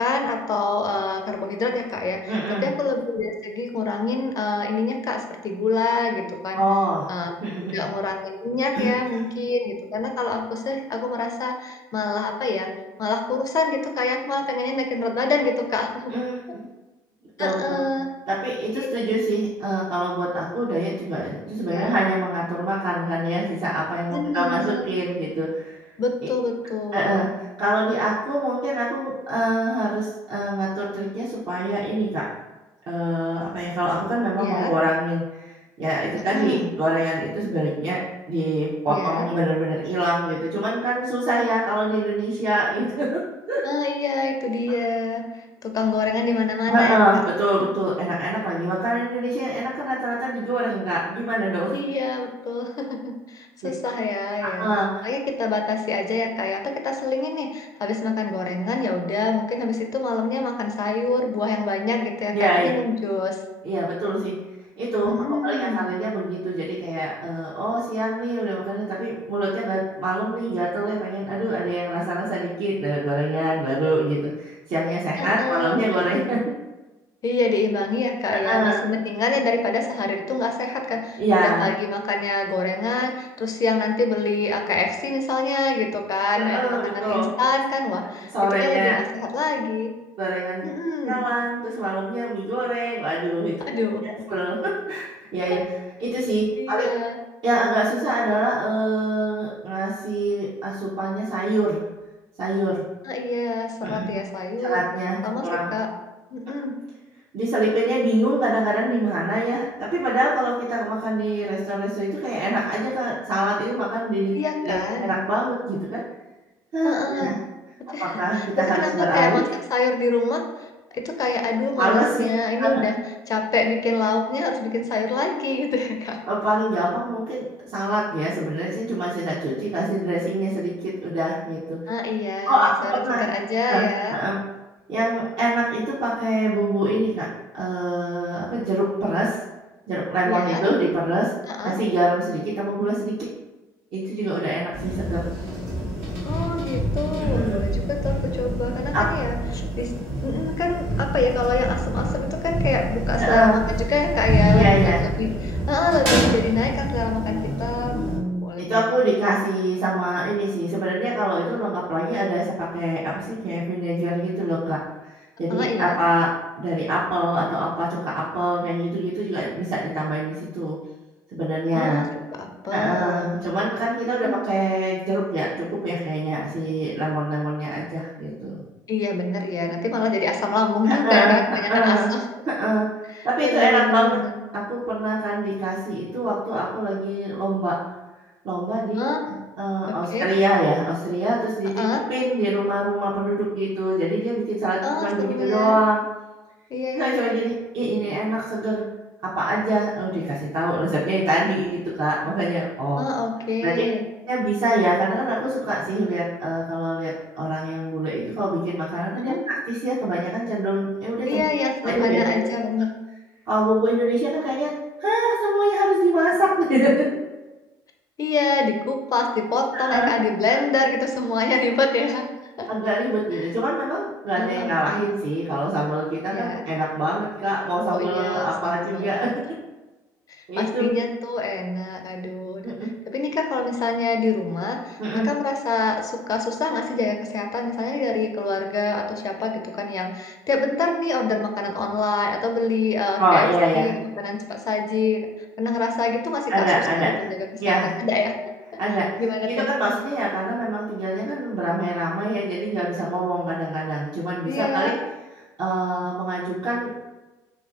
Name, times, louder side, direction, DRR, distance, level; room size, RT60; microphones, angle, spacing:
voice 1, 0.0-6.6 7.1-7.3 7.7-12.7 13.0-16.1 17.4-18.1 18.7-18.9 21.6-21.9 24.1-24.8 26.0-27.3 34.4-34.7 36.3-36.7 38.9-39.3 43.6-47.0 51.7-54.7 55.0-63.4 65.0-65.9 75.2-75.8 77.2-89.9 90.6-91.2 93.7-94.2 96.6-97.2 103.0-104.8 105.2-105.9 106.3-106.7 114.3-115.2 116.8-117.4 117.9-118.5 118.7-119.4 119.7-120.7 120.9-122.9 123.3-126.2 131.9-134.2 140.3-140.6 141.5-141.7 146.3-149.9 150.2-158.9 165.5-166.0 171.7-172.1 172.4-173.4 174.2-174.4 178.9-182.2 183.1-184.4 188.9-189.2 189.9-190.3 191.8-192.0 194.8-195.8 196.7-197.3 202.9-204.0 209.2-209.4 211.3-212.9 218.2-222.7 223.3-223.5 224.3-225.1 226.3-226.6 227.9-229.1 230.3-243.5 243.7-246.7 246.9-248.3 249.2-249.7 254.5-255.0, left 3 dB, 40° left, 4 dB, 0.5 m, -25 dB
voice 2, 2.3-2.7 6.5-7.1 7.4-7.9 8.7-8.9 16.1-16.7 17.4-17.8 18.3-25.8 26.2-26.3 26.9-32.3 32.9-35.5 35.8-43.6 44.7-44.8 46.7-51.7 54.4-55.1 62.3-62.7 63.6-64.4 64.8-65.1 65.4-76.5 78.3-78.8 81.2-81.7 86.3-87.3 88.3-89.0 90.2-90.6 91.0-93.6 94.0-96.9 97.4-101.8 102.4-102.8 103.8-104.1 104.6-105.7 106.5-106.6 107.3-116.0 116.7-117.3 118.0-119.4 121.8-122.1 122.6-122.9 126.3-127.4 127.7-131.8 132.5-133.2 133.6-134.4 134.9-137.3 137.5-139.4 139.9-141.3 141.6-143.1 143.9-145.3 147.2-147.6 148.9-149.1 153.2-153.6 154.5-155.0 158.6-166.3 166.6-170.8 171.3-172.1 172.7-178.7 180.8-181.4 181.7-182.1 182.5-182.9 183.2-184.2 184.5-187.8 188.4-191.8 192.1-196.0 196.9-198.9 199.2-203.0 203.6-203.8 204.3-211.4 211.8-212.4 213.5-214.7 215.0-217.1 219.7-220.1 220.5-220.6 222.7-229.4 230.5-230.9 232.6-232.9 235.0-235.3 243.2-243.9 246.5-247.3 247.6-247.9 248.8-249.1 249.5-255.0 255.6-256.9, right 1 dB, 55° right, -7 dB, 0.7 m, -24 dB
sound 1, 144.7-158.2, equal, 80° right, 0.9 m, -25 dB
2.9 x 2.5 x 2.4 m, 1.1 s
hypercardioid pair, 55°, 9 cm